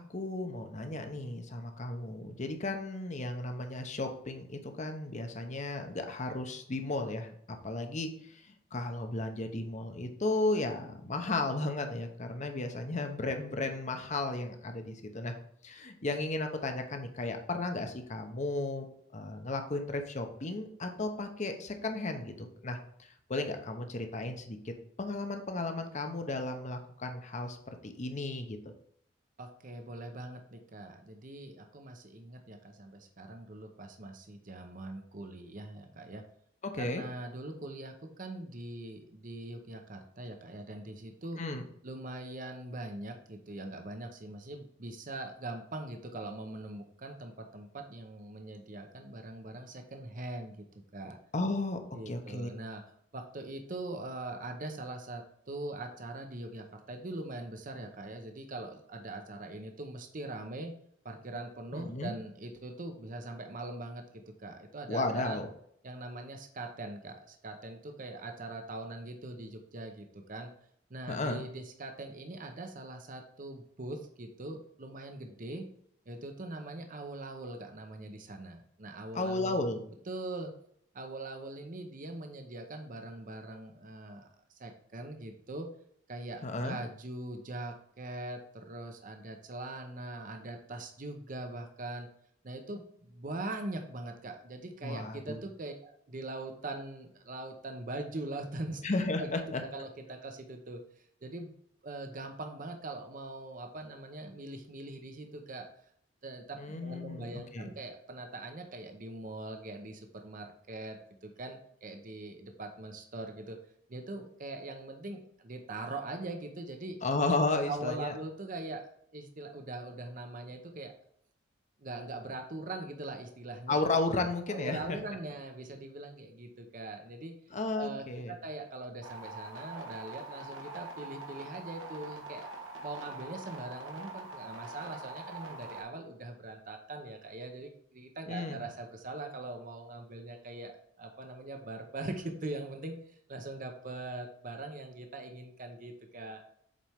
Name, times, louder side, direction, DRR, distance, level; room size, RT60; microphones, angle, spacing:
voice 1, 0.0-15.3 15.6-18.9 19.1-22.8 23.3-27.6 27.8-28.7 36.6-37.1 41.4-41.6 51.3-51.8 52.1-52.5 61.7-62.1 64.9-65.5 71.1-71.4 79.1-79.8 86.4-86.8 94.8-95.4 98.8-99.6 106.6-107.7 117.0-118.1 123.7-125.0 127.5-128.4 138.3-138.6, left 2 dB, 40° left, 6 dB, 0.8 m, -34 dB
voice 2, 29.4-36.2 36.8-41.4 41.8-50.6 50.9-51.2 51.9-52.8 53.1-60.8 61.0-64.0 64.4-65.4 65.8-70.5 70.9-75.6 76.1-79.6 80.1-80.5 80.9-84.3 84.6-85.7 86.1-92.1 92.4-98.9 99.2-99.3 99.7-100.8 101.2-101.5 101.8-105.7 106.2-113.6 113.9-117.0 117.7-120.9 121.8-123.8 124.1-124.2 124.5-127.3 127.7-132.5 132.8-140.7 141.0-143.0 143.3-146.4, right 2 dB, 45° right, 4 dB, 0.8 m, -42 dB
sound 1, 129.0-135.8, right 2 dB, 85° right, 1.5 m, -44 dB
7.5 x 4.4 x 3.5 m, 0.68 s
head